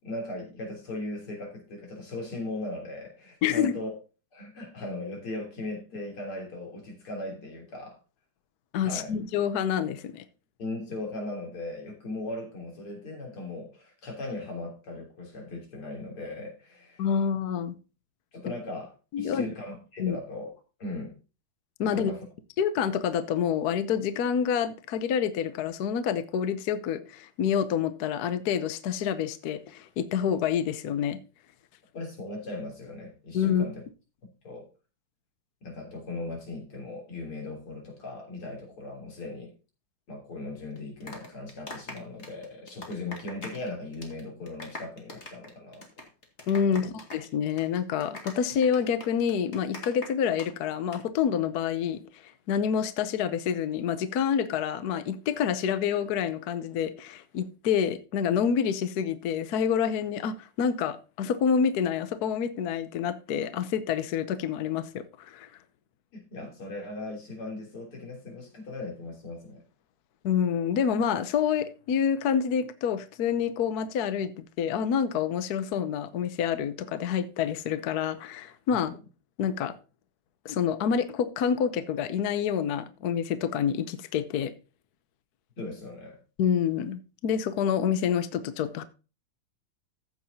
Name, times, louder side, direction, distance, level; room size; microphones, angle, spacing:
voice 1, 0.0-3.9 4.3-8.0 8.8-9.1 10.6-17.1 18.3-20.5 20.8-21.2 21.8-22.3 31.9-33.8 34.4-34.7 35.6-39.5 40.1-45.9 46.7-46.9 66.1-69.6 78.7-78.9 85.6-86.2, left 2 dB, 80° left, 4.1 m, -38 dB
voice 2, 3.4-3.7 8.7-10.2 17.0-17.7 19.1-19.5 20.0-20.2 21.8-22.1 22.6-31.2 33.3-33.6 46.5-65.5 70.2-78.9 79.4-79.7 80.4-84.5 86.4-88.8, left 8 dB, 60° left, 1.1 m, -27 dB
sound 1, 40.8-43.7 43.9-44.2 44.5-50.5 50.8-51.0, left 2 dB, 30° left, 2.2 m, -42 dB
14.5 x 7.6 x 2.8 m
omnidirectional pair, 2.4 m